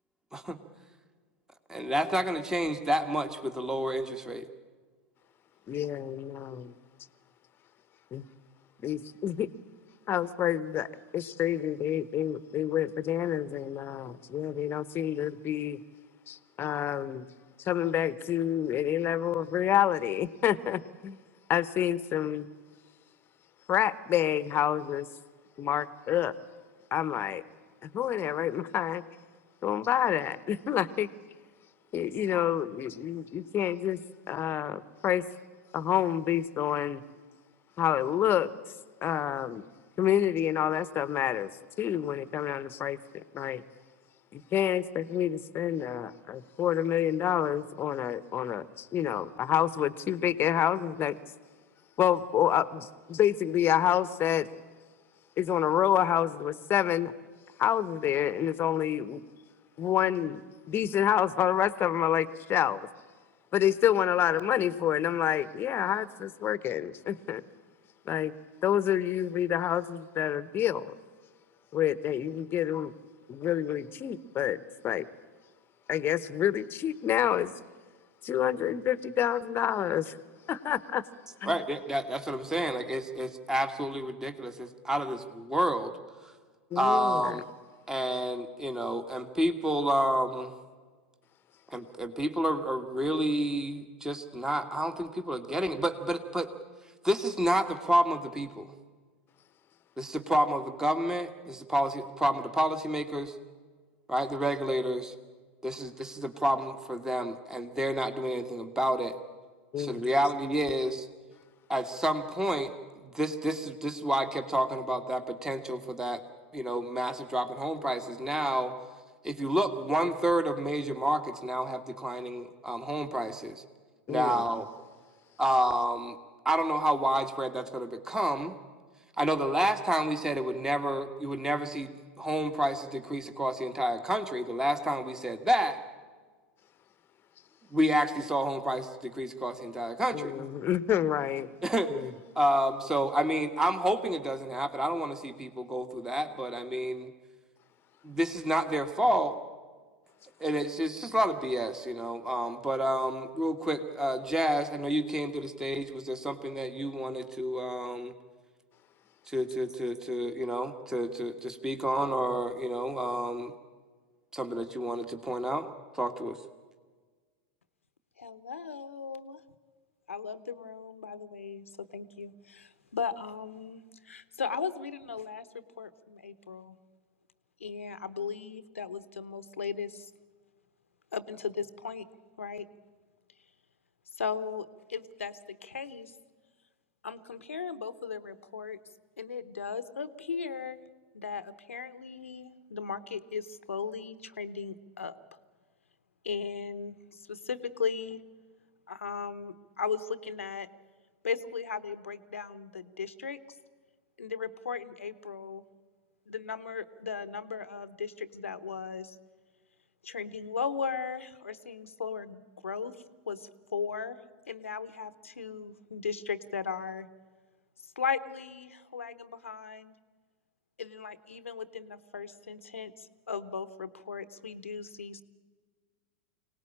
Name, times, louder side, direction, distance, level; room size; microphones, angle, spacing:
voice 1, 1.7-4.4 81.4-85.9 86.2-86.3 86.7-87.4 87.9-90.5 91.7-96.5 97.0-98.7 100.0-103.4 104.1-105.1 105.6-109.2 109.8-111.1 111.7-112.7 113.0-116.2 116.5-118.7 119.2-123.6 124.1-124.7 125.4-126.2 126.4-128.5 129.2-135.8 137.7-140.5 141.6-141.9 142.3-147.1 148.0-149.4 150.4-158.1 159.3-163.5 164.3-165.7 165.9-166.4, equal, 10° right, 1.5 m, -29 dB
voice 2, 5.7-6.7 8.1-8.2 8.8-9.5 10.1-15.8 16.3-17.3 17.6-21.2 21.5-22.5 23.7-25.1 25.6-26.3 26.9-27.4 27.8-29.0 29.6-31.1 31.9-34.0 34.3-35.2 35.7-37.0 37.8-38.5 39.0-39.6 40.0-41.5 41.8-43.6 44.3-51.2 52.0-54.5 55.4-57.1 57.6-59.2 59.8-60.4 60.7-62.9 63.5-67.4 68.0-68.3 68.6-70.9 71.7-72.9 73.3-74.6 74.8-75.1 75.9-77.5 78.2-80.2 80.5-81.0 81.4-81.5 86.7-87.4 109.7-110.0 124.1-124.5 140.1-141.5 141.9-142.1, left 10 dB, 30° left, 1.0 m, -28 dB
voice 3, 168.2-169.4 170.1-176.8 177.6-180.1 181.1-182.1 182.4-182.7 184.1-186.1 187.0-188.8 189.2-190.8 191.1-195.1 196.2-198.2 198.9-200.7 201.2-203.4 204.2-205.6 206.3-209.2 210.0-212.9 213.3-214.2 214.5-217.1 218.0-219.9 220.8-225.2, left 6 dB, 85° left, 0.9 m, -36 dB
24.5 x 18.5 x 8.7 m
figure-of-eight pair, 90°, 7 cm